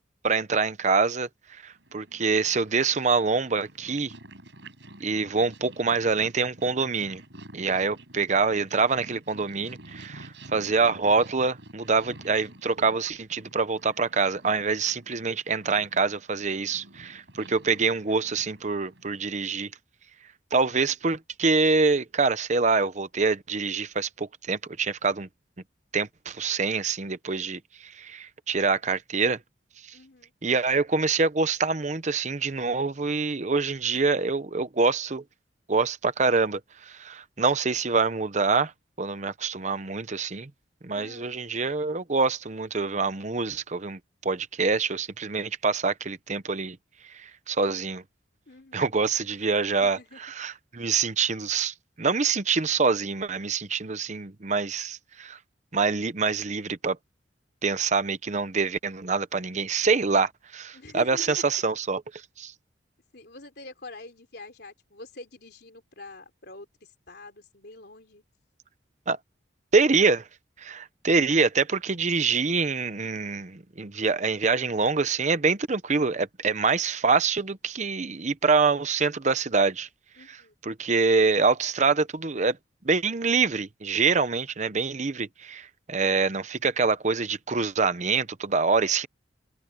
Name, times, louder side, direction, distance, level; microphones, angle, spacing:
voice 1, 0.2-4.1 5.0-7.2 7.5-19.7 20.5-25.3 25.9-29.4 29.9-30.0 30.4-35.2 35.7-38.7 39.0-40.5 40.8-46.8 47.1-48.0 48.7-55.4 55.7-57.0 57.6-62.0 62.4-62.5 69.1-69.2 69.7-70.3 70.6-79.9 80.3-80.4 80.6-82.6 82.8-89.1, right 4 dB, 40° right, 0.8 m, -25 dB
Purr, 1.8-19.4, right 1 dB, 70° right, 5.0 m, -49 dB
voice 2, 20.5-20.9 29.9-30.3 40.9-41.4 48.5-49.0 49.8-50.2 60.7-61.5 63.1-68.2 80.2-80.5 85.9-86.0, left 2 dB, 60° left, 3.6 m, -45 dB
head